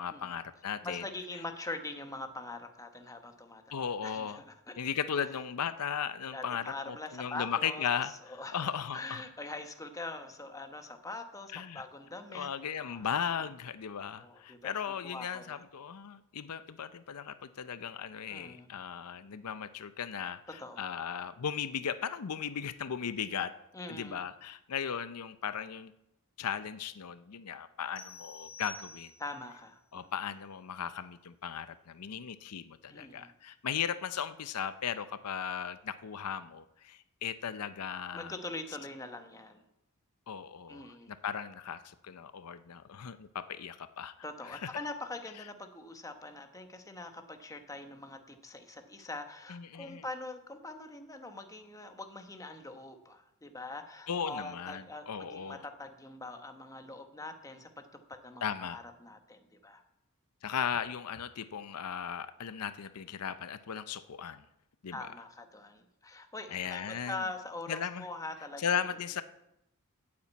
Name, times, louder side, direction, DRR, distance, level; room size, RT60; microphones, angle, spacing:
voice 1, 0.0-1.0 3.7-4.4 4.8-9.2 11.5-11.8 12.3-23.6 23.9-25.9 26.4-29.1 29.9-38.3 40.3-44.1 44.5-44.6 49.5-50.0 54.1-55.6 58.4-58.8 60.4-64.5 64.8-65.1 66.5-67.3 67.7-68.1 68.6-69.2, left 7 dB, 90° left, 13 dB, 0.6 m, -37 dB
voice 2, 0.8-3.6 4.0-4.8 6.3-7.8 8.3-12.5 12.8-13.1 14.2-14.7 15.0-15.6 18.3-18.7 20.6-20.8 23.7-24.3 29.2-30.1 32.9-33.3 38.1-39.7 40.7-41.1 44.2-59.8 64.9-68.9, left 2 dB, 15° left, 6 dB, 1.1 m, -43 dB
sound 1, 28.0-29.5, left 3 dB, 40° left, 3.8 m, -49 dB
8.7 x 8.7 x 8.3 m, 0.85 s
head